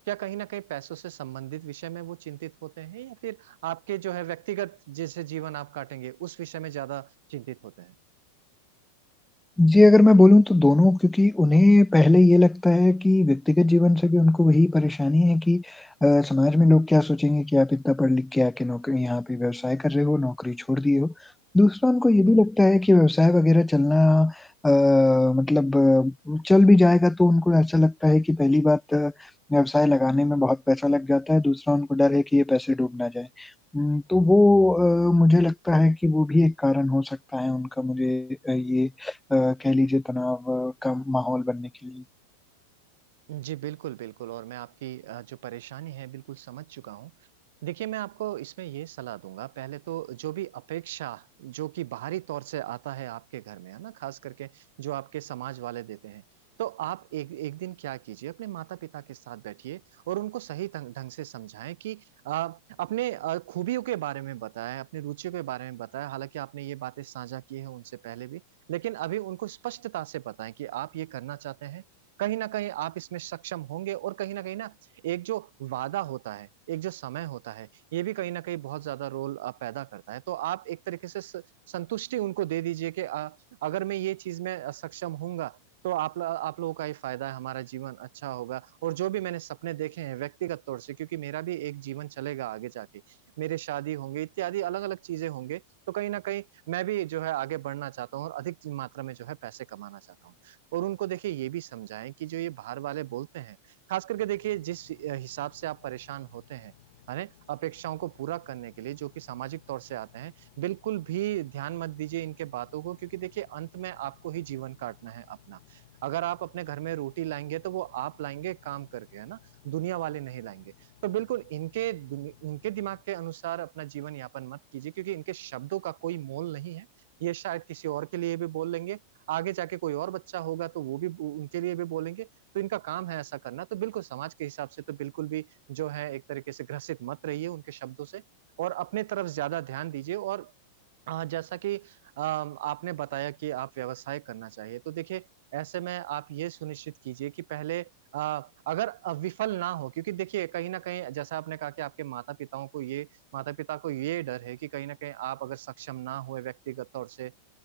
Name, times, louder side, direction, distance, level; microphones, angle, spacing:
voice 1, 0.1-7.9 22.2-22.4 43.3-47.1 47.6-56.2 56.6-68.4 68.7-71.8 72.2-74.7 75.0-85.6 85.8-93.0 93.4-103.6 103.9-106.7 107.1-119.4 119.6-120.7 121.0-126.9 127.2-129.0 129.3-132.3 132.5-138.2 138.6-140.5 141.1-145.3 145.5-157.3, right 14 dB, 55° right, 1.0 m, -34 dB
voice 2, 9.6-42.0, left 2 dB, 5° left, 0.3 m, -20 dB
Engine, 104.1-123.0, left 14 dB, 55° left, 3.3 m, -59 dB
figure-of-eight pair, 90°, 0 cm